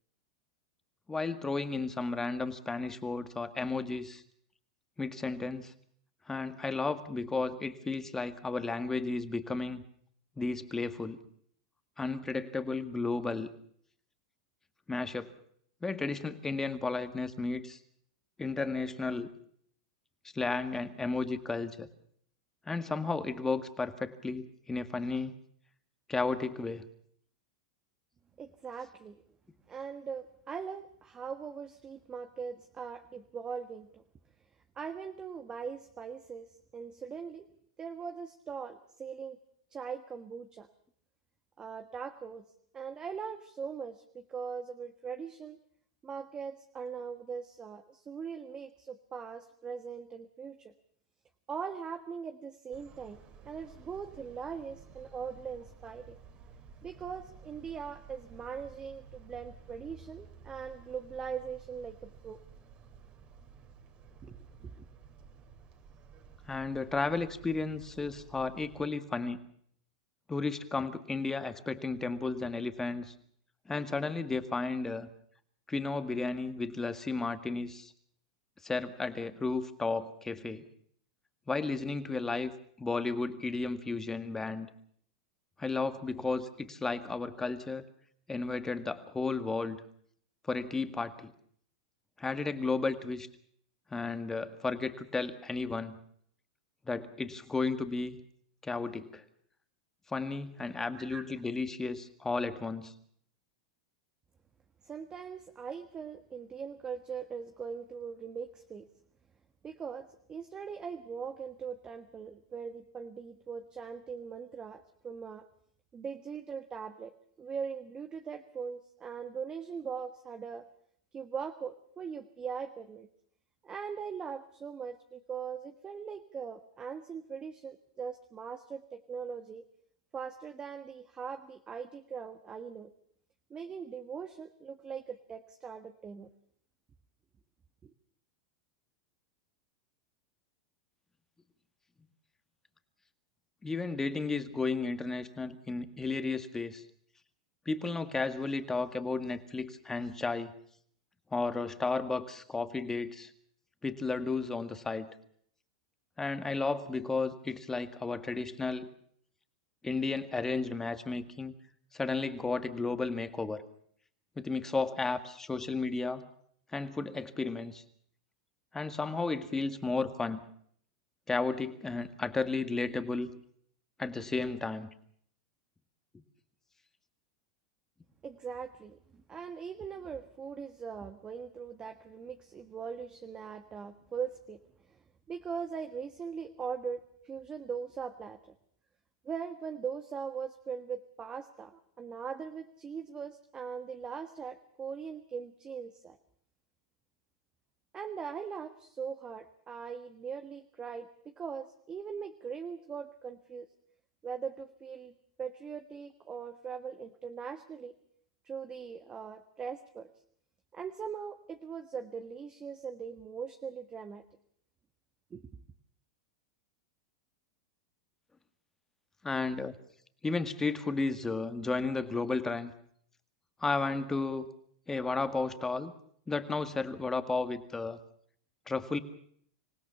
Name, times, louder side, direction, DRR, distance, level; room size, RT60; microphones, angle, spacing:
voice 1, 1.1-4.2 5.0-5.7 6.3-9.8 10.4-11.2 12.0-13.5 14.9-15.3 15.8-17.8 18.4-19.3 20.3-21.9 22.7-25.4 26.1-26.8 66.5-69.4 70.3-73.1 73.7-75.1 75.7-77.9 78.6-80.7 81.5-82.5 82.8-84.7 85.6-87.9 88.3-89.8 90.5-91.3 92.2-93.3 93.9-96.0 96.9-98.2 98.6-99.2 100.1-102.9 143.6-146.8 147.7-150.5 151.3-153.3 153.8-155.1 156.2-158.9 159.8-161.5 161.9-163.6 164.4-166.2 166.7-167.8 168.7-170.4 171.3-173.3 174.0-174.9 219.2-219.7 220.2-222.7 223.6-224.5 224.9-225.9 226.3-228.0 228.7-229.0, left 3 dB, 15° left, 9 dB, 2.0 m, -33 dB
voice 2, 28.4-29.2 29.7-34.0 34.7-36.5 36.7-37.5 37.8-39.4 39.7-40.7 41.6-42.4 42.7-45.6 46.0-50.7 51.5-56.2 56.8-62.4 64.2-64.8 100.9-101.3 104.8-108.9 109.6-115.5 115.9-120.6 121.1-123.1 123.6-129.6 130.1-132.9 133.5-136.3 137.8-137.9 178.2-179.0 179.3-184.6 184.9-185.0 185.3-188.4 189.2-196.2 197.9-203.7 204.2-205.1 205.4-207.9 208.4-210.1 210.7-214.2 215.3-215.5, right 6 dB, 25° right, 8 dB, 1.5 m, -41 dB
sound 1, 52.7-68.9, right 6 dB, 40° right, 3.2 m, -54 dB
26.5 x 17.0 x 7.0 m, 0.63 s
hypercardioid pair, 115°, 3 cm